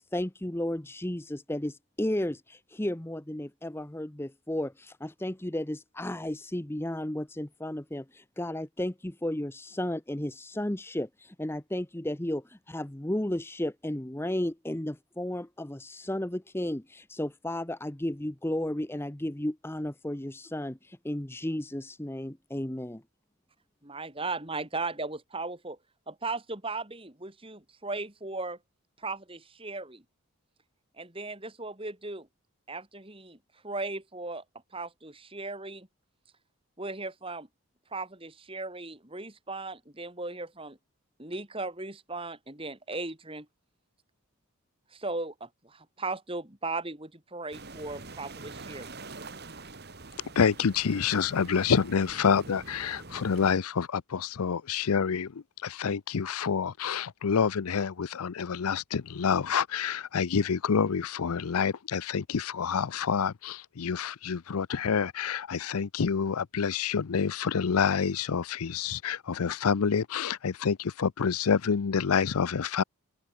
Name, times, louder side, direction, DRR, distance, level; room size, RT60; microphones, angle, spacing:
voice 1, 0.0-23.0, left 1 dB, 10° left, 0.7 m, -33 dB
voice 2, 23.8-25.8 26.1-28.6 29.0-30.0 31.0-32.3 32.7-33.4 33.6-34.4 34.7-35.9 36.8-37.5 37.9-40.8 41.2-43.5 44.9-48.9, right 3 dB, 25° right, 2.9 m, -37 dB
sound 1, 47.5-53.5, right 3 dB, 45° right, 2.4 m, -45 dB
voice 3, 50.4-72.8, left 6 dB, 80° left, 0.6 m, -28 dB
open air
head